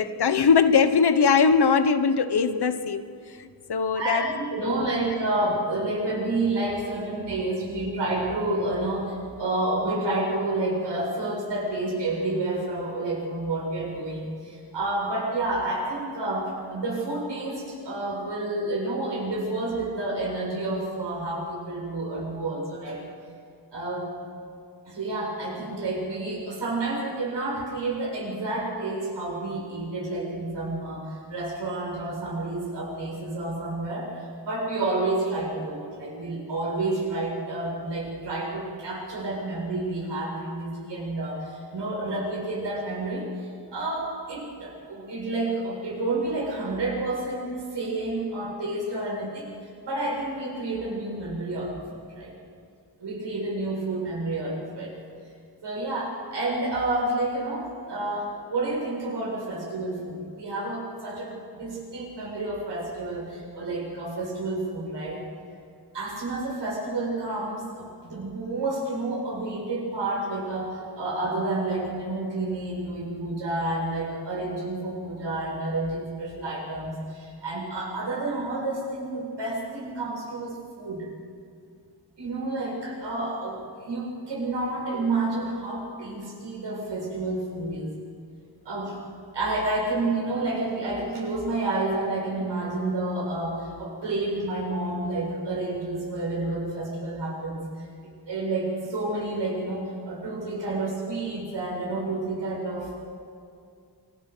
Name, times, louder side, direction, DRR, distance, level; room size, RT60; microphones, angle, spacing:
voice 1, 0.0-3.0 3.4-4.3 4.6-4.9, left 5 dB, 65° left, 10 dB, 1.3 m, -21 dB
voice 2, 3.9-23.0 23.7-24.1 24.8-49.5 49.8-51.8 52.1-52.3 53.0-55.0 55.6-65.2 65.9-81.1 82.2-87.9 88.6-89.0 89.3-103.0, right 2 dB, 80° right, -3 dB, 7.8 m, -30 dB
28.0 x 22.5 x 6.3 m, 2.4 s
wide cardioid pair, 135°, 42 cm